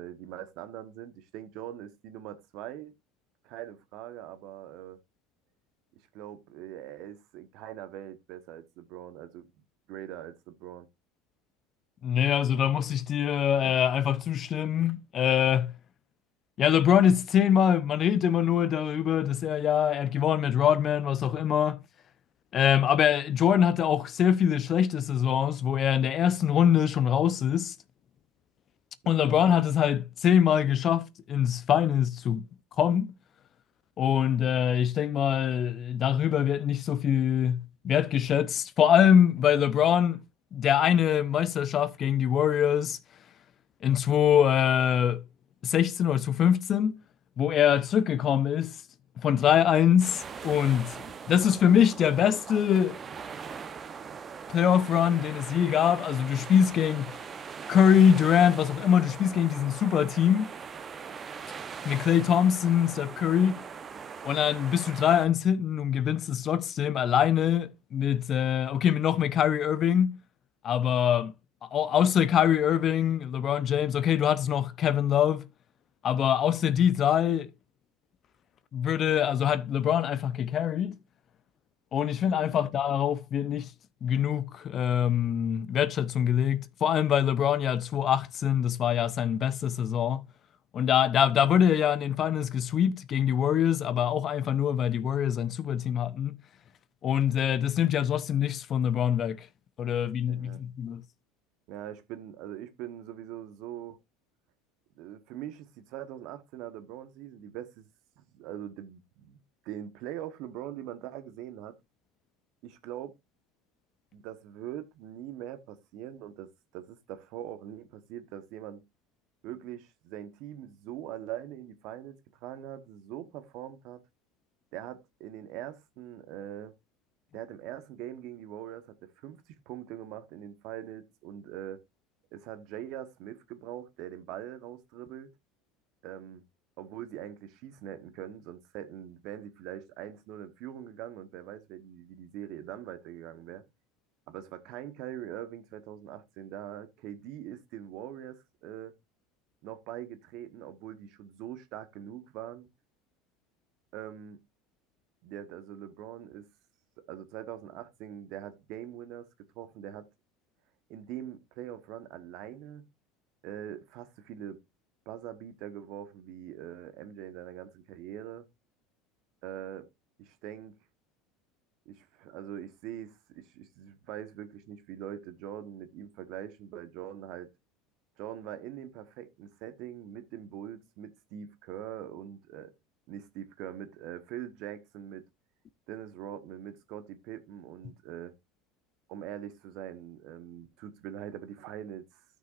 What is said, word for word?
die meisten anderen sind. Ich denke, Jordan ist die Nummer zwei, keine Frage, aber äh, ich glaube, er ist in keiner Welt besser als LeBron, also greater als LeBron. Nee, also da muss ich dir äh, einfach zustimmen. Äh, ja, LeBron ist zehnmal, man redet immer nur darüber, dass er, ja, er hat gewonnen mit Rodman, was auch immer. Ähm, aber Jordan hatte auch sehr viele schlechte Saisons, wo er in der ersten Runde schon raus ist. Und LeBron hat es halt zehnmal geschafft, ins Finals zu kommen. Und äh, ich denke mal, darüber wird nicht so viel wertgeschätzt. Vor allem, weil LeBron der eine Meisterschaft gegen die Warriors in zwanzig sechzehn oder zwanzig fünfzehn, wo er zurückgekommen ist von drei eins. Und das ist für mich der beste Playoff-Run, den es je gab. Also du spielst gegen Curry, Durant, was auch immer, du spielst gegen diesen Super-Team mit Klay Thompson, Steph Curry, und dann bist du drei eins hinten und gewinnst es trotzdem alleine mit, äh, okay, mit noch mit Kyrie Irving, aber au außer Kyrie Irving, LeBron James, okay, du hattest noch Kevin Love, aber außer die drei würde, also hat LeBron einfach gecarried, und ich finde einfach, darauf wird nicht genug ähm, Wertschätzung gelegt. Vor allem, weil LeBron ja zwanzig achtzehn, das war ja seine beste Saison. Und da, da, da wurde er ja in den Finals gesweept gegen die Warriors, aber auch einfach nur, weil die Warriors ein Superteam hatten. Und äh, das nimmt ja trotzdem nichts von LeBron weg. Oder wie, wie siehst du das? Ja, ich bin, also ich bin sowieso so, für mich ist die zweitausendachtzehner LeBron Season die beste, also den, den Playoff LeBron, den man da gesehen hat. Ich glaube, das wird nie mehr passieren, und das, das ist davor auch nie passiert, dass jemand wirklich sein Team so alleine in die Finals getragen hat, so performt hat. Der hat in den ersten, äh, der hat im ersten Game gegen die Warriors hat er fünfzig Punkte gemacht in den Finals, und äh, es hat J R. Smith gebraucht, der den Ball rausdribbelt, ähm, obwohl sie eigentlich schießen hätten können, sonst hätten, wären sie vielleicht eins null in Führung gegangen, und wer weiß, wer die, wie die Serie dann weitergegangen wäre. Aber es war kein Kyrie Irving zweitausendachtzehn da. K D ist den Warriors äh, noch beigetreten, obwohl die schon so stark genug waren. Ähm, der, also LeBron ist, also zweitausendachtzehn, der hat Game Winners getroffen, der hat in dem Playoff Run alleine äh, fast so viele Buzzerbeater geworfen wie äh, M J in seiner ganzen Karriere. Äh, ich denke, Ich, also ich sehe es, ich, ich weiß wirklich nicht, wie Leute Jordan mit ihm vergleichen, weil Jordan halt, Jordan war in dem perfekten Setting mit den Bulls, mit Steve Kerr und, äh, nicht Steve Kerr, mit äh, Phil Jackson, mit Dennis Rodman, mit Scottie Pippen, und äh, um ehrlich zu sein, ähm, tut's mir leid, aber die Finals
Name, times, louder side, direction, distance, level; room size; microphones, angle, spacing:
voice 1, 0.0-2.9 3.4-5.0 6.1-9.5 9.9-10.9 29.0-29.4 82.4-82.7 100.3-100.6 101.7-104.0 104.9-107.9 108.2-111.8 112.6-113.1 114.1-118.8 119.4-124.0 124.7-126.7 127.3-131.8 132.3-135.3 136.0-136.4 136.8-143.6 144.3-148.9 149.6-152.7 153.9-154.4 155.2-156.5 157.1-159.3 159.5-160.1 160.9-162.9 163.4-164.6 165.1-168.5 169.4-169.9 170.2-170.8 171.8-177.5 178.2-182.7 183.1-185.2 185.9-188.3 189.1-192.2, right 11 dB, 60° right, 1.1 m, -42 dB
voice 2, 12.0-15.7 16.6-21.8 22.5-27.7 29.1-32.4 32.8-33.1 34.0-40.2 40.5-43.0 43.8-45.2 45.6-47.0 47.4-48.8 49.2-50.9 51.3-53.0 54.5-57.1 57.7-60.5 61.8-63.6 64.2-70.2 70.6-71.3 71.6-75.4 76.0-77.5 78.7-81.0 81.9-83.7 84.0-90.2 90.7-96.3 97.0-99.5 99.8-101.0, left 9 dB, 40° left, 0.7 m, -24 dB
sound 1, 50.0-65.3, right 6 dB, 30° right, 0.9 m, -41 dB
13.5 x 6.1 x 2.5 m
hypercardioid pair, 90°, 0 cm